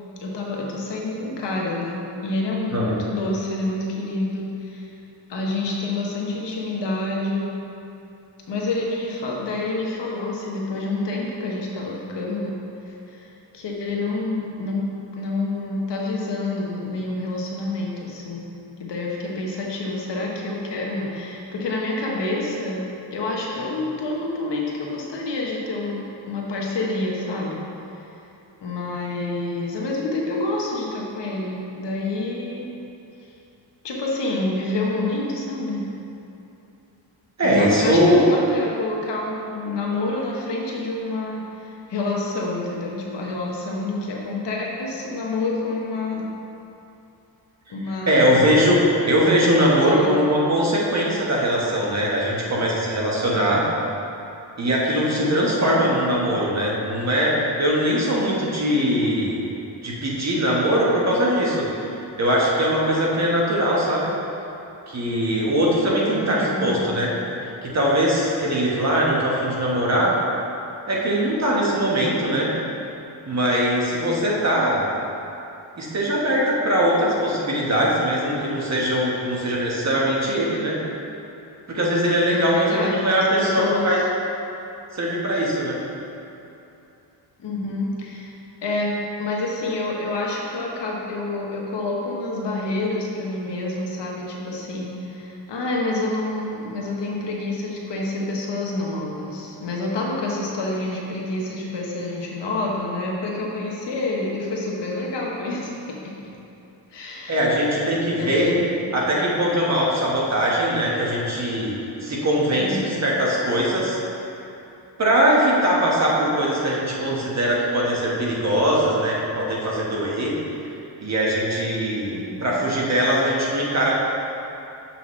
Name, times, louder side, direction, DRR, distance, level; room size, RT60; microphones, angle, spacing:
voice 1, 0.2-4.9 5.3-7.5 8.5-12.6 13.1-14.8 15.1-18.4 18.8-27.6 28.6-32.6 33.8-35.9 37.4-46.2 47.7-48.5 49.9-50.1 55.6-55.8 66.0-66.8 82.3-83.9 87.4-88.3 88.6-105.7 106.9-107.5 108.1-108.9 112.5-112.9 122.1-122.5, left 2 dB, 60° left, -2 dB, 1.2 m, -28 dB
voice 2, 37.4-38.2 47.7-47.8 48.1-48.8 49.1-53.6 54.6-59.4 59.8-64.1 64.9-67.1 67.3-70.1 70.9-72.5 73.3-74.8 75.8-80.8 81.7-84.0 84.9-85.8 107.0-108.5 108.9-114.0 115.0-120.3 121.0-123.9, equal, 35° right, -4 dB, 1.4 m, -21 dB
7.1 x 5.8 x 3.2 m, 2.8 s
cardioid pair, 90°, 46 cm